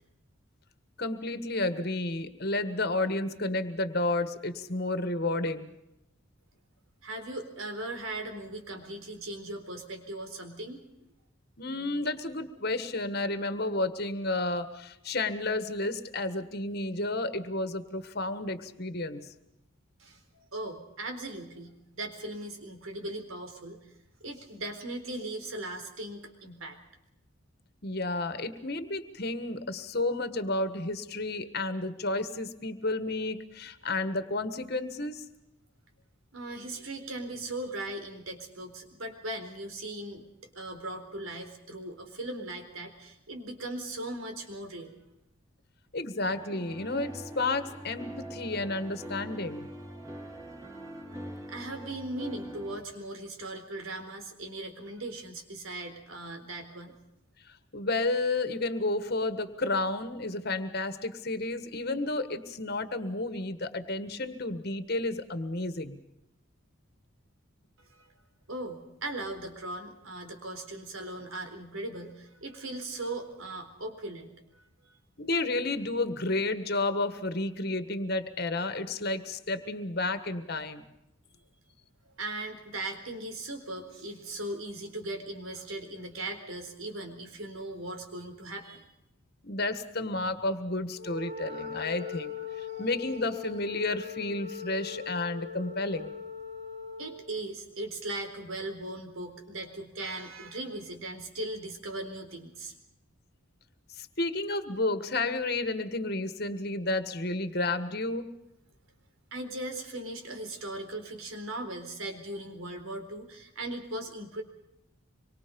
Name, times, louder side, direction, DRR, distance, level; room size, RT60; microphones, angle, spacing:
voice 1, 1.0-5.7 11.6-19.3 27.8-35.2 45.9-49.7 57.5-66.0 75.2-80.8 89.4-96.1 103.9-108.3, left 2 dB, 50° left, 10 dB, 1.6 m, -31 dB
voice 2, 7.0-10.8 20.0-23.8 24.2-26.8 36.3-40.2 40.5-45.0 51.5-56.9 67.8-68.1 68.5-74.9 82.0-88.9 97.0-102.7 109.3-114.4, right 2 dB, 80° right, 4 dB, 4.1 m, -38 dB
sound 1, 46.2-52.8, right 1 dB, 15° right, 3.7 m, -43 dB
Wind instrument woodwind instrument, 90.9-97.2, left 7 dB, 60° right, 5.4 m, -40 dB
25.5 x 24.0 x 5.3 m, 0.88 s
head